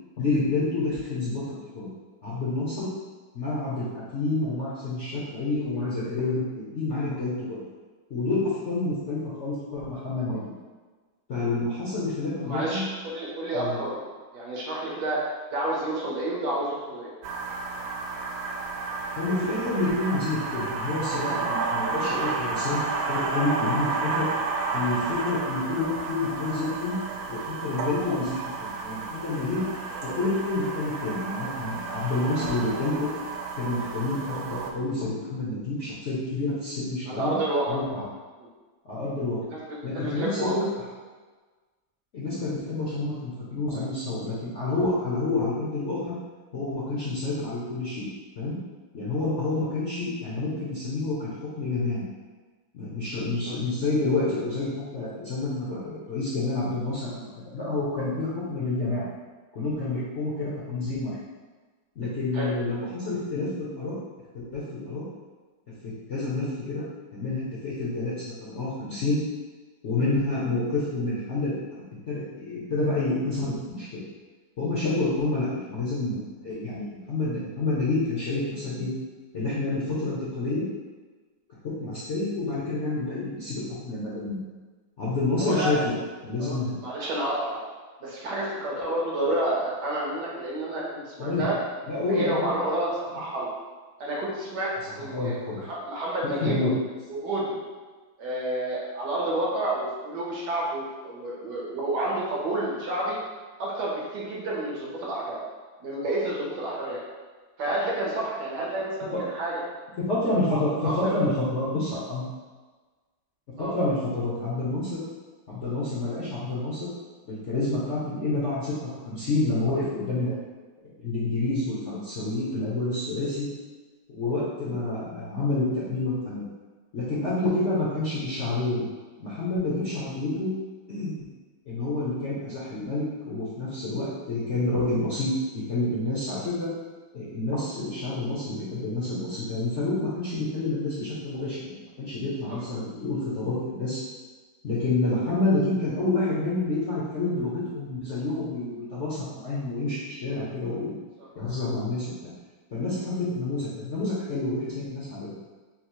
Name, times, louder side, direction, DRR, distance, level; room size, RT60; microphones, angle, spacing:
voice 1, 0.2-1.9 2.2-2.9 3.3-3.9 4.1-7.6 8.1-10.4 11.3-12.8 13.5-13.8 19.2-24.3 24.7-27.0 27.3-29.6 30.0-33.1 33.6-37.3 37.7-38.0 38.8-39.4 39.8-40.6 42.1-46.1 46.5-48.0 48.4-48.5 48.9-51.3 51.6-52.1 52.7-59.1 59.5-61.2 62.0-64.0 64.3-65.0 65.8-66.9 67.1-69.2 69.8-71.5 72.1-74.0 74.6-78.9 79.3-80.6 81.6-84.4 85.0-85.9 86.2-86.7 91.2-91.5 91.9-92.5 95.1-95.6 96.2-96.7 109.1-109.2 110.0-112.2 113.6-115.0 115.5-116.9 117.3-120.4 121.0-123.5 124.1-126.4 126.9-128.9 129.2-130.5 130.9-131.3 131.7-136.7 137.1-144.0 144.6-150.9 151.4-152.1 152.7-155.3, left 2 dB, 60° left, -9 dB, 0.7 m, -28 dB
voice 2, 12.5-14.0 14.3-15.2 15.5-17.1 28.0-28.2 37.1-37.8 38.4-38.5 39.5-40.6 53.4-53.6 62.3-62.5 85.4-85.7 86.4-87.6 88.0-91.6 92.1-93.5 94.0-94.7 95.0-96.6 97.1-97.6 98.2-103.2 103.6-105.4 105.8-107.0 107.6-109.5 110.5-111.2 113.6-113.8 142.5-142.6, right 1 dB, 65° right, -4 dB, 1.2 m, -30 dB
sound 1, 17.2-34.7, right 4 dB, 85° right, 1.4 m, -31 dB
4.0 x 2.0 x 4.4 m, 1.4 s
omnidirectional pair, 2.1 m